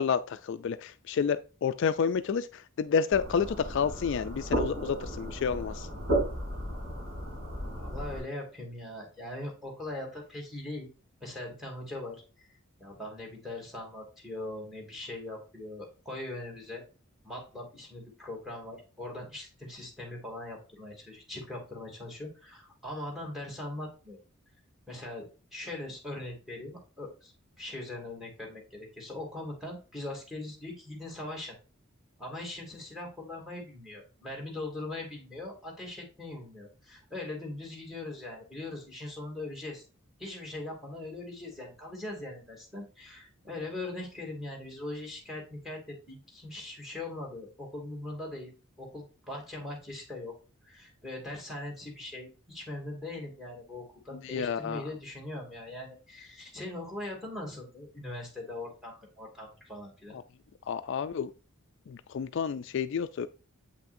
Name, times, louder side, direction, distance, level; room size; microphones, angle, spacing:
voice 1, 0.0-5.9 54.2-54.8 60.7-61.3 61.9-63.3, left 6 dB, 60° left, 0.3 m, -30 dB
sound 1, 3.1-8.2, right 1 dB, 65° right, 3.1 m, -34 dB
voice 2, 7.8-10.9 11.2-16.8 17.2-24.2 24.9-25.3 25.5-31.5 32.2-39.8 40.2-48.5 48.8-50.3 50.6-60.2, left 2 dB, ahead, 2.5 m, -41 dB
7.8 x 5.8 x 2.6 m
head